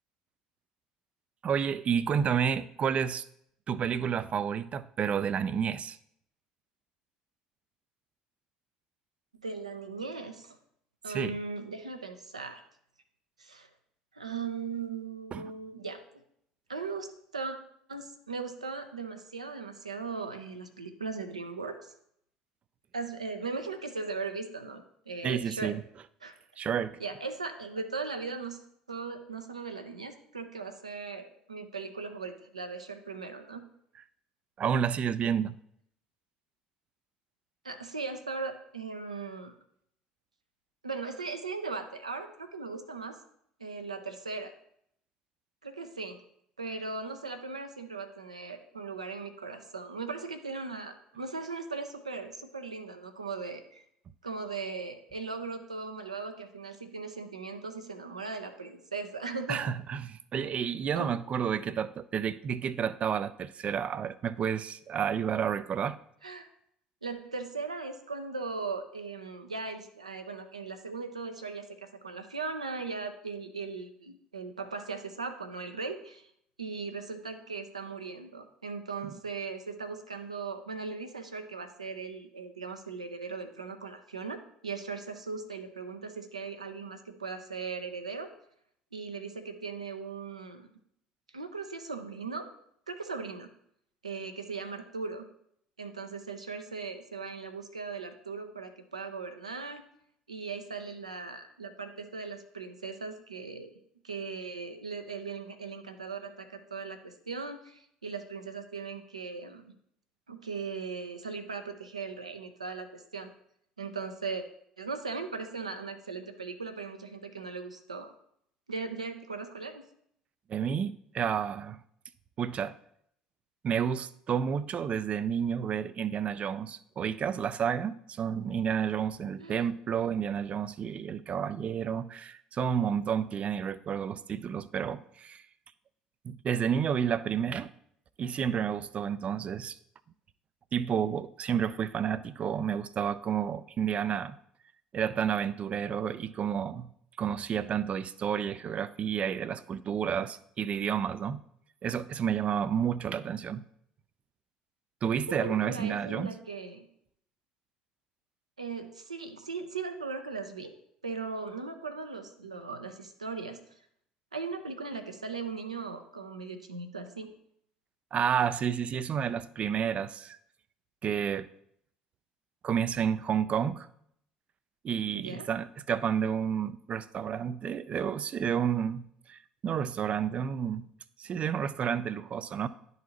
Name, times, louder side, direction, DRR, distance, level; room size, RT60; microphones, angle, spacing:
voice 1, 1.4-3.3 3.7-6.0 11.1-11.4 15.3-15.5 25.2-25.8 26.6-27.0 34.6-35.6 59.5-66.0 120.5-121.8 122.4-122.7 123.6-135.4 136.2-137.7 138.2-139.8 140.7-144.4 144.9-146.9 147.2-151.4 151.8-153.6 155.0-156.3 168.1-170.4 171.0-171.5 172.6-173.9 174.8-180.9 181.2-182.7, right 8 dB, 40° right, 15 dB, 0.4 m, -30 dB
voice 2, 9.4-10.6 11.0-12.6 13.4-13.7 14.1-16.0 16.7-17.6 17.9-21.9 22.9-25.7 26.2-26.3 27.0-28.6 28.9-33.6 37.6-39.5 40.8-43.2 43.6-44.5 45.6-46.2 46.6-53.8 54.2-59.7 61.0-61.1 66.2-66.5 67.0-76.3 76.6-88.3 88.9-90.7 91.3-92.5 92.9-93.5 94.0-95.3 95.8-99.8 100.3-103.7 104.0-109.7 110.3-113.3 113.8-114.4 114.8-118.1 118.7-119.8 129.4-129.7 155.4-156.9 158.6-160.7 161.0-163.6 164.3-167.3 175.1-175.5, right 4 dB, 90° right, 7 dB, 0.6 m, -38 dB
11.0 x 4.0 x 2.9 m, 0.69 s
figure-of-eight pair, 60°, 3 cm